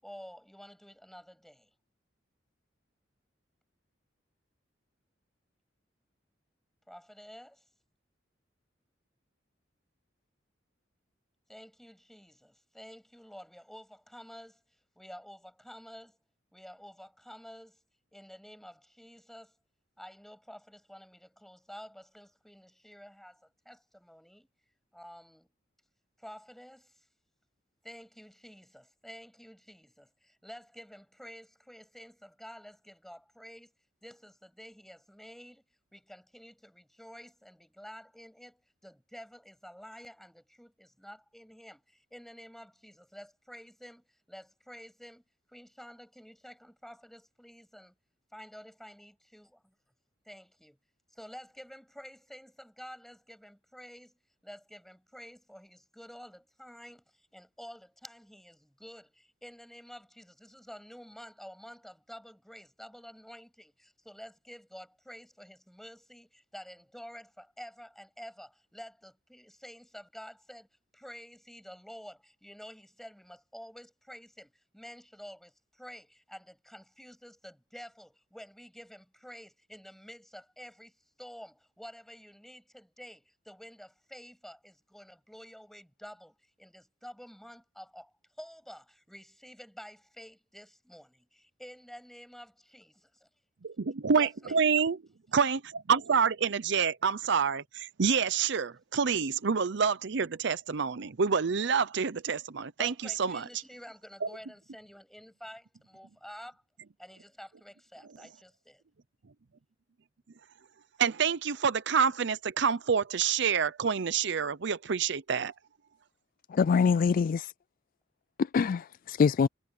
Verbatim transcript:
or you want to do it another day? Prophetess? Thank you, Jesus. Thank you, Lord. We are overcomers. We are overcomers. We are overcomers in the name of Jesus. I know Prophetess wanted me to close out, but since Queen Nashira has a testimony, um, Prophetess, thank you, Jesus. Thank you, Jesus. Let's give him praise, praise, saints of God. Let's give God praise. This is the day he has made. We continue to rejoice and be glad in it. The devil is a liar and the truth is not in him. In the name of Jesus, let's praise him. Let's praise him. Queen Shonda, can you check on Prophetess, please, and find out if I need to? Thank you. So let's give him praise, saints of God. Let's give him praise. Let's give him praise, for he is good all the time, and all the time he is good. In the name of Jesus, this is a new month, our month of double grace, double anointing. So let's give God praise for his mercy that endureth forever and ever. Let the saints of God said, praise ye the Lord. You know, he said we must always praise him. Men should always pray, and it confuses the devil when we give him praise in the midst of every storm. Whatever you need today, the wind of favor is going to blow your way double in this double month of October. Receive it by faith this morning in the name of Jesus. Queen, yes, Queen, Queen, I'm sorry to interject. I'm sorry. Yes, sure. Please. We would love to hear the testimony. We would love to hear the testimony. Thank you so Queen much. Nashira, I'm going to go ahead and send you an invite to move up, and you just have to accept. I just did. And thank you for the confidence to come forth to share, Queen Nashira. We appreciate that. Good morning, ladies. Excuse me.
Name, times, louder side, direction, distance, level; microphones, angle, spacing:
voice 1, 0.0-1.7 6.9-7.6 11.5-14.6 15.0-16.2 16.5-17.8 18.1-19.5 20.0-24.5 24.9-25.5 26.2-27.0 27.8-33.7 34.0-35.6 35.9-45.2 45.5-48.0 48.3-49.5 50.2-50.8 51.1-54.2 54.4-70.7 70.9-93.3 94.2-94.6 102.8-106.6 107.0-108.8, equal, ahead, 7.9 m, -50 dB
voice 2, 93.6-95.0 95.3-103.5 104.2-104.3 111.0-115.5, right 6 dB, 65° right, 0.7 m, -27 dB
voice 3, 116.5-117.5 118.4-119.5, left 5 dB, 45° left, 0.3 m, -25 dB
head